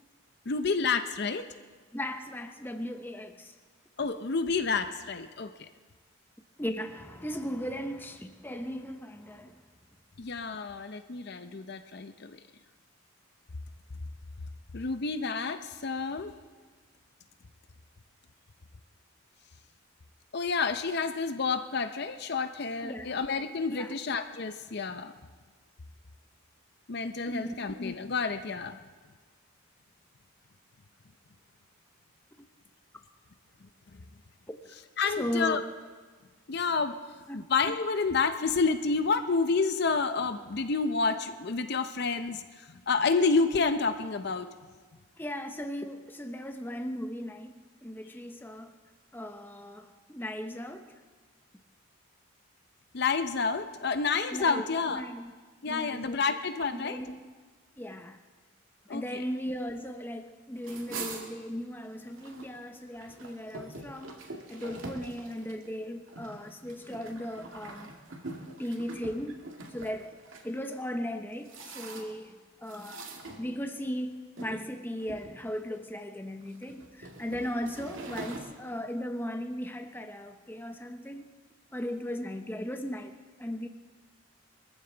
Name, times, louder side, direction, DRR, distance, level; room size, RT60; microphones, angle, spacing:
voice 1, 0.5-1.5 4.0-5.7 10.2-12.4 14.7-16.3 20.3-25.1 26.9-28.8 33.9-34.0 35.0-35.6 36.5-37.0 37.3-42.4 42.9-44.5 52.9-55.0 55.6-57.0 58.9-59.2, left 4 dB, 50° left, 9 dB, 0.6 m, -29 dB
voice 2, 1.9-3.5 6.6-9.6 22.8-23.1 23.7-24.0 27.3-27.7 34.5-34.8 35.2-35.7 37.3-37.4 45.2-48.7 49.1-50.8 54.3-55.3 55.7-56.2 56.7-57.2 57.8-58.2 58.9-64.2 64.5-68.0 68.6-69.4 69.7-70.1 70.4-73.0 73.4-81.3 81.7-83.7, equal, 10° left, 6 dB, 0.8 m, -37 dB
sound 1, 60.6-62.5 62.9-70.5 71.1-72.3 72.7-73.9 74.4-74.6 75.0-75.8 76.4-78.4, right 3 dB, 75° right, 2.0 m, -44 dB
23.5 x 14.5 x 3.9 m, 1.5 s
head